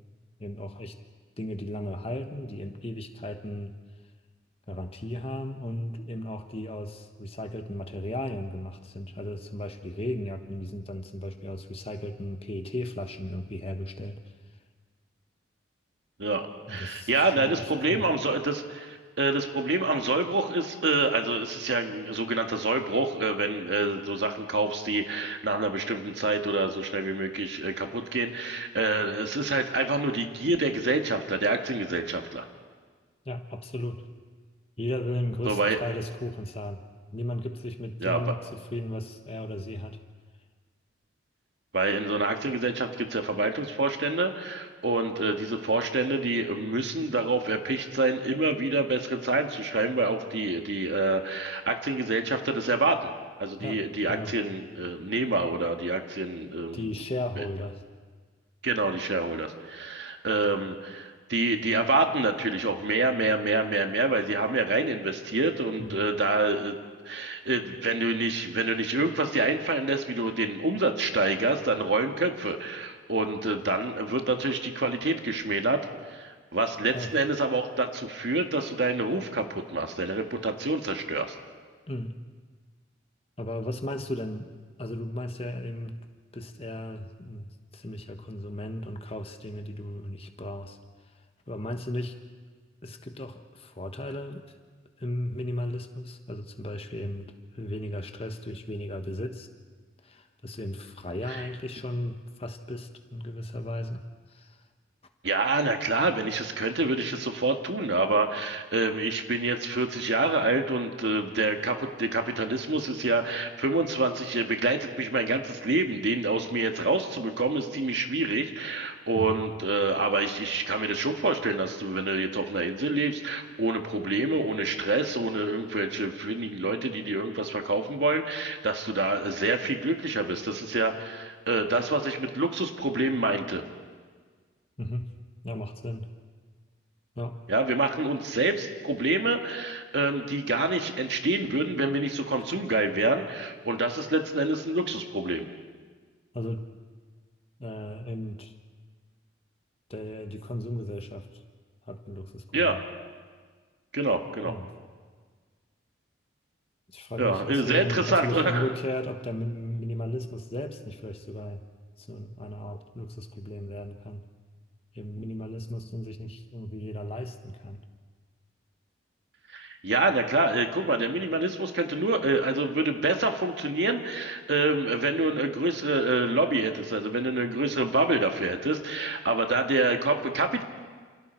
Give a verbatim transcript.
eben auch echt Dinge, die lange halten, die in Ewigkeiten Garantie haben und eben auch die aus recycelten Materialien gemacht sind. Also zum Beispiel die Regenjacken, die sind dann zum Beispiel aus recycelten P E T-Flaschen irgendwie hergestellt. Ja, Das ja, na, das Problem am Soll, das, äh, das Problem am Sollbruch ist, äh, also es ist ja ein sogenannter Sollbruch, äh, wenn äh, so Sachen kaufst, die nach einer bestimmten Zeit oder so schnell wie möglich äh, kaputt gehen. Äh, es ist halt einfach nur die Gier der Gesellschafter, der Aktiengesellschafter. Ja, absolut. Jeder will den So, größten weil, Teil des Kuchens haben. Niemand gibt sich mit ja, dem wa- zufrieden, was er oder sie hat. Weil in so einer Aktiengesellschaft gibt es ja Verwaltungsvorstände und äh, diese Vorstände, die müssen darauf erpicht sein, immer wieder bessere Zahlen zu schreiben, weil auch die, die äh, Aktiengesellschafter das erwarten. Also Ja, die, die genau. Aktiennehmer oder die Aktien, Die ähm, Shareholder. genau, die Shareholders. Ähm, die, die erwarten natürlich auch mehr, mehr, mehr, mehr, mehr, weil sie haben ja rein investiert und äh, da äh, äh, wenn du nicht, wenn du nicht irgendwas dir einfallen lässt, wie du den Umsatz steigerst, dann rollen Köpfe. Und äh, dann wird natürlich die Qualität geschmälert, was Ja. letzten Endes aber auch dazu führt, dass du deinen Ruf kaputt machst, deine Reputation zerstörst. Mhm. Aber was meinst du denn? Also du meinst ja eben, bist eher ein ziemlicher Konsument und kaufst Dinge, die du nicht brauchst. Aber meinst du nicht, es gibt auch Vorteile im Minimalismus? Also zum Beispiel eben weniger Stress durch weniger Besitz, dass du eben freier eigentlich schon fast bist in gewisser Weise. Ja, na klar, wenn ich es könnte, würde ich es sofort tun. Aber ähm, ich bin jetzt vierzig Jahre alt und äh, der, Kap der Kapitalismus ist ja fünfundzwanzig, äh, begleitet mich mein ganzes Leben. Den aus mir jetzt rauszubekommen, ist ziemlich schwierig. Mhm. Und äh, aber ich, ich kann mir das schon vorstellen, dass du, wenn du jetzt auf einer Insel lebst, ohne Probleme, ohne Stress, ohne irgendwelche findigen Leute, die dir irgendwas verkaufen wollen, dass du da sehr viel glücklicher bist. Das ist ja äh, das, was ich mit Luxusproblemen meinte. Mhm. Ja, macht Sinn. Ja. Ja, wir machen uns selbst Probleme, ähm, die gar nicht entstehen würden, wenn wir nicht so konsumgeil wären. Und das ist letzten Endes ein Luxusproblem. Also äh, eben der, die Konsumgesellschaft hat ein Ja, Luxusproblem. genau, genau. Ja. Ich frage mich Ja, äh, sehr außerdem interessant, natürlich oder? umgekehrt, ob der Minimalismus selbst nicht vielleicht sogar zu einer Art Luxusproblem werden kann. Eben Minimalismus, den sich nicht irgendwie jeder leisten kann. Ja, na klar, äh, guck mal, der Minimalismus könnte nur, äh, also würde besser funktionieren, ähm, wenn du eine größere äh, Lobby hättest, also wenn du eine größere Bubble dafür hättest. Aber da der Kap-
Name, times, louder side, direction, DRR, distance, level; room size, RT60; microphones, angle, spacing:
voice 1, 0.4-0.9 1.4-3.8 4.7-14.2 16.7-18.0 33.2-34.1 34.8-36.8 37.1-40.0 53.6-53.8 54.1-54.3 56.7-57.8 65.8-66.0 76.9-77.1 81.9-82.2 83.4-84.5 84.8-86.0 86.3-90.8 91.5-92.2 92.8-94.4 95.0-99.5 100.0-104.0 104.3-104.6 119.1-119.4 134.8-135.1 135.4-136.1 137.2-137.4 146.3-146.7 147.6-148.5 149.9-151.3 151.8-152.8 154.4-154.7 156.9-161.6 162.0-164.2 164.9-167.8, left 1 dB, 30° left, 6 dB, 1.3 m, -35 dB
voice 2, 16.2-32.4 35.5-35.8 38.0-38.2 41.7-53.1 53.4-56.9 57.4-57.5 58.6-66.7 67.1-75.8 76.1-81.3 105.2-133.6 137.5-145.5 152.5-152.8 153.9-154.6 157.2-158.6 169.5-180.6, right 2 dB, 65° right, 5 dB, 1.7 m, -27 dB
28.5 x 28.0 x 4.6 m, 1.5 s
head